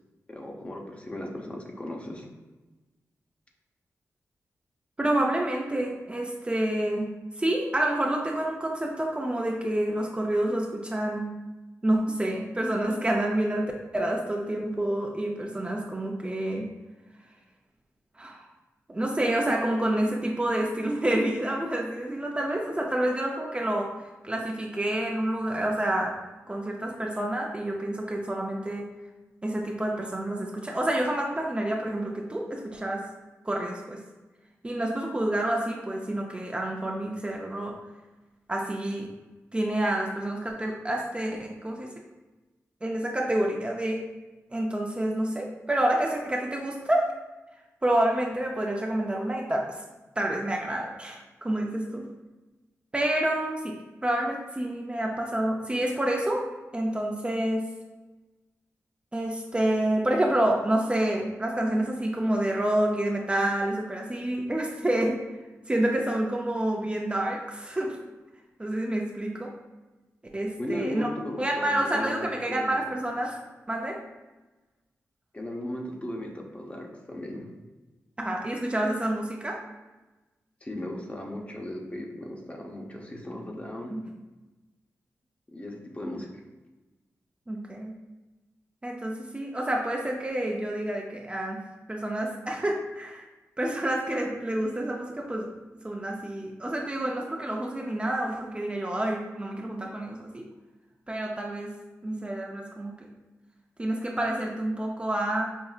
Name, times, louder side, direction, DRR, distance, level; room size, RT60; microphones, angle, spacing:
voice 1, 0.3-2.3 70.6-73.0 75.3-77.5 80.6-84.0 85.5-86.3, left 1 dB, 25° left, 0 dB, 0.7 m, -37 dB
voice 2, 5.0-7.1 7.4-11.3 11.8-16.7 18.2-18.5 18.9-23.9 24.2-26.1 26.5-28.9 29.4-33.0 33.4-34.0 34.6-37.7 38.5-39.1 39.5-42.0 42.8-44.0 44.5-47.1 47.8-49.8 50.2-52.1 52.9-53.8 54.0-56.5 56.7-57.6 59.1-65.2 65.7-68.0 68.6-69.5 70.3-71.1 71.4-73.4 73.7-74.0 78.2-79.6 83.9-84.0 87.5-87.9 88.8-91.6 91.9-93.2 93.6-95.5 95.8-100.5 101.1-101.7 102.0-103.1 103.8-105.5, right 1 dB, 20° right, 0 dB, 0.5 m, -28 dB
5.4 x 2.7 x 2.4 m, 1.1 s
cardioid pair, 65°, 6 cm